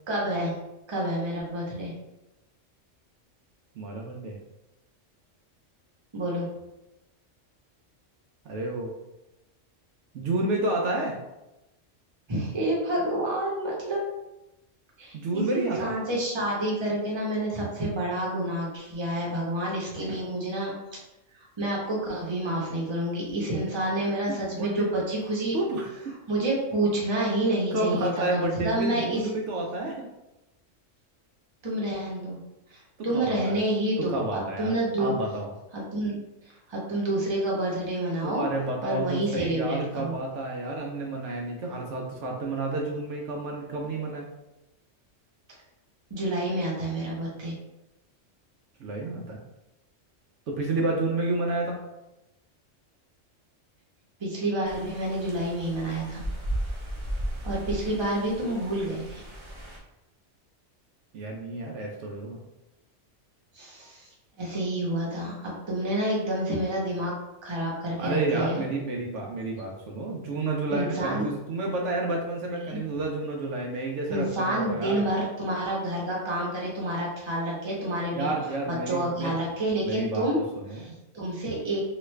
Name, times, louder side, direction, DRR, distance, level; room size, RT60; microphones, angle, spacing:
voice 1, 0.1-0.5 0.9-1.9 6.1-6.5 12.3-14.0 15.0-21.0 21.4-25.6 26.3-29.2 31.6-32.4 32.7-35.1 35.7-36.1 36.7-38.4 38.8-40.2 46.1-47.5 54.2-56.2 57.4-59.2 63.6-64.1 64.4-67.1 67.4-68.6 70.7-71.3 72.7-72.8 74.1-78.3 78.7-80.3 80.7-80.9 81.1-81.8, right 1 dB, 25° right, -4 dB, 0.8 m, -29 dB
voice 2, 3.7-4.4 8.4-8.9 10.1-11.2 15.1-15.9 24.0-24.9 25.5-26.1 27.7-30.1 33.1-33.6 34.0-35.5 38.2-44.3 48.8-49.4 50.5-51.8 61.1-62.4 68.0-75.0 78.1-79.4 79.8-80.2 80.6-81.0, right 2 dB, 75° right, 0 dB, 0.9 m, -30 dB
sound 1, 54.7-59.8, right 1 dB, 45° right, 0.3 m, -35 dB
3.0 x 2.4 x 3.1 m, 0.95 s
omnidirectional pair, 1.3 m